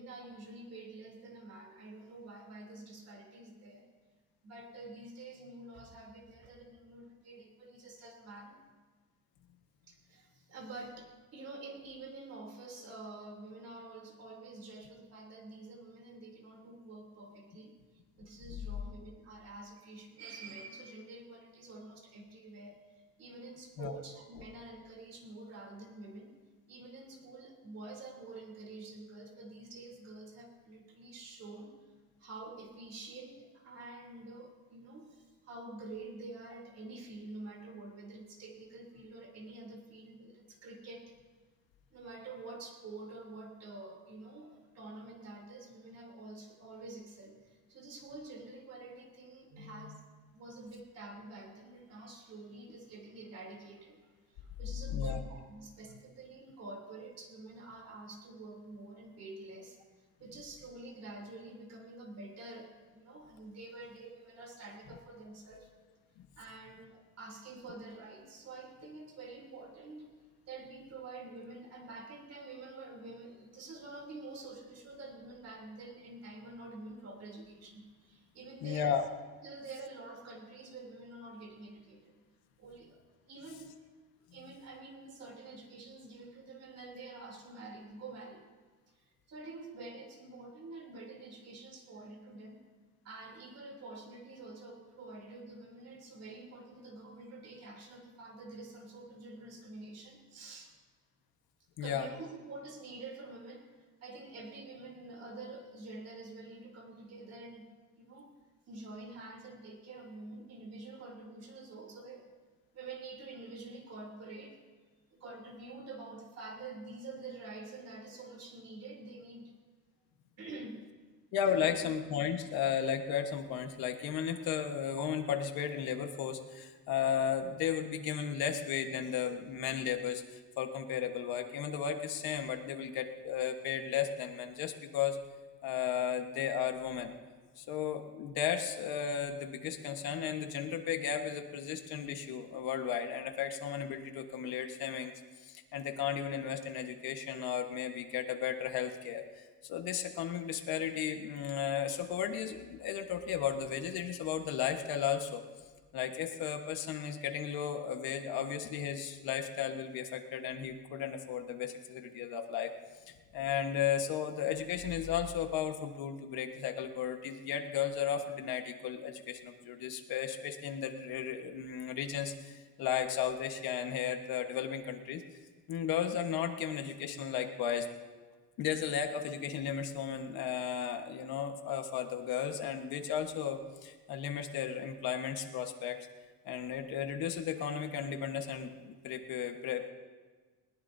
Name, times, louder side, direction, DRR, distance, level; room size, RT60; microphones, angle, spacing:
voice 1, 0.0-3.9 4.4-8.6 9.9-17.7 18.2-26.4 26.7-31.8 32.2-41.1 41.9-50.1 50.3-54.0 54.3-59.8 60.2-65.7 66.3-70.1 70.5-79.1 79.4-82.2 82.6-83.7 84.3-88.5 88.9-92.6 93.0-100.7 101.8-107.7 108.0-108.3 108.7-112.2 112.7-114.6 115.1-119.6 120.4-120.8 121.5-121.8, right 3 dB, 45° right, 1 dB, 3.3 m, -48 dB
voice 2, 78.6-79.0 101.8-102.1 121.3-135.2 135.6-137.1 137.6-145.1 145.4-155.4 155.9-162.7 163.3-175.2 175.7-177.9 178.6-186.1 186.4-189.9, left 8 dB, 85° left, 5 dB, 1.5 m, -34 dB
20.5 x 20.0 x 2.8 m, 1.4 s
cardioid pair, 175°, 36 cm